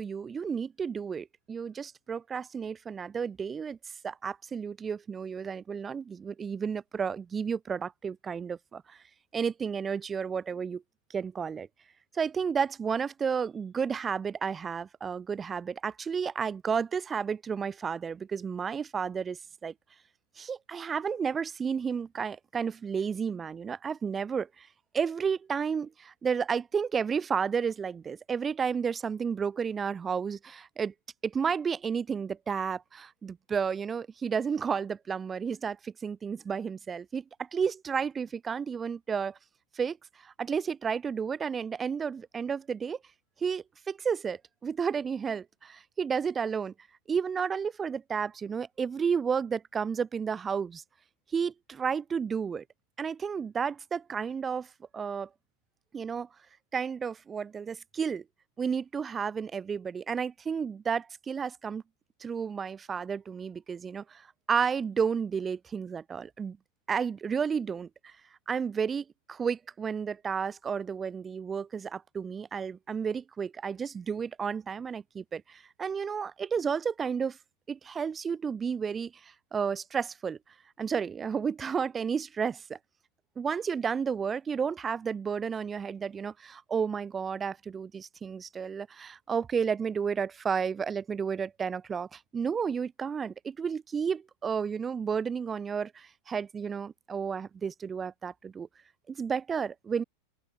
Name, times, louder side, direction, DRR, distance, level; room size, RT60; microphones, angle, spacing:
voice 1, 0.0-3.8 4.0-9.0 9.3-10.8 11.1-11.7 12.1-19.7 20.4-24.7 24.9-30.9 31.2-39.4 39.7-43.0 43.4-46.7 47.1-50.8 51.3-52.6 53.0-54.7 54.9-55.3 55.9-56.3 56.7-58.2 58.6-61.8 62.2-66.6 66.9-68.1 68.5-77.4 77.7-80.4 80.8-82.8 83.4-98.7 99.1-100.0, right 6 dB, 20° right, 0.3 m, -32 dB
open air
figure-of-eight pair, 90°, 0 cm